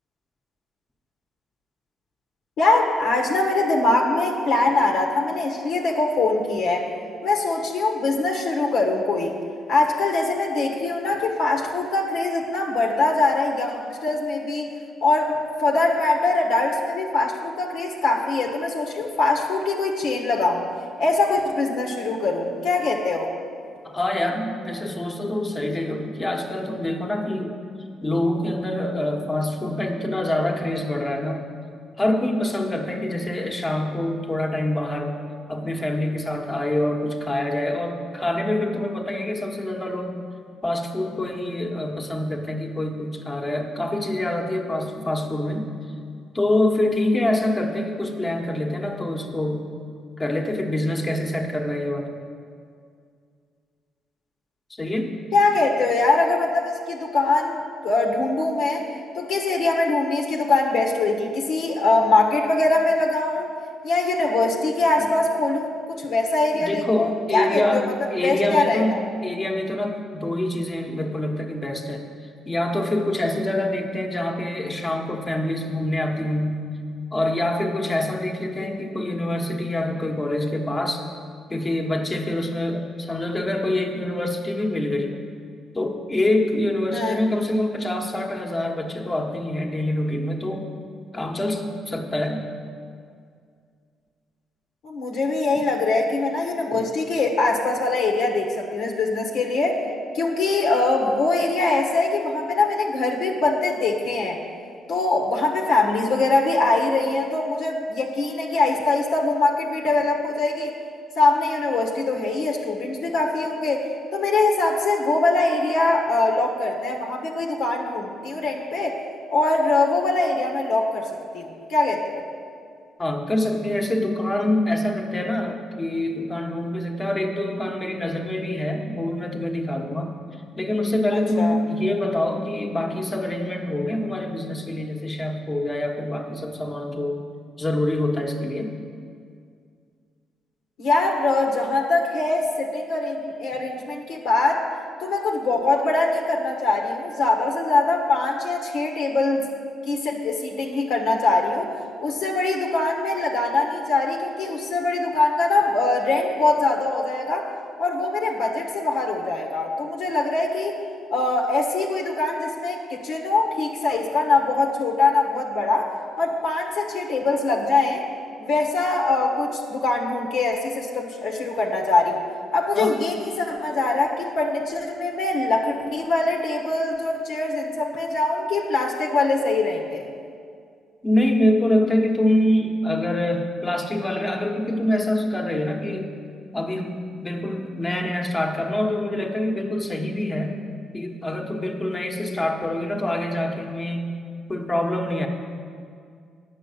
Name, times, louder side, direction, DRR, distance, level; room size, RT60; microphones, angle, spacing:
voice 1, 2.6-6.9 7.2-9.3 9.7-14.7 15.0-20.7 21.0-23.3 55.3-58.9 59.1-63.5 63.8-67.8 68.2-69.0 78.6-78.8 86.9-87.2 94.8-99.8 100.1-104.4 104.9-110.7 111.1-119.0 119.3-121.1 121.3-122.2 131.1-131.6 140.8-144.6 145.0-149.5 149.8-151.7 152.0-157.5 157.8-160.7 161.1-165.9 166.2-168.0 168.4-172.2 172.5-180.1, left 3 dB, 75° left, 1 dB, 1.3 m, -22 dB
voice 2, 23.8-27.6 28.0-31.5 32.0-35.1 35.5-40.2 40.6-45.7 46.3-49.7 50.2-52.1 54.7-55.1 65.0-65.1 66.5-67.8 68.1-68.9 69.2-72.0 72.4-76.6 77.1-81.1 81.5-85.2 85.7-90.7 91.1-92.5 123.0-130.2 130.6-137.2 137.6-138.7 172.7-173.0 181.0-186.1 186.5-190.6 190.9-194.1 194.5-195.3, left 1 dB, 25° left, 2 dB, 1.3 m, -25 dB
9.5 x 6.2 x 8.3 m, 2.2 s
cardioid pair, 90°, 0 cm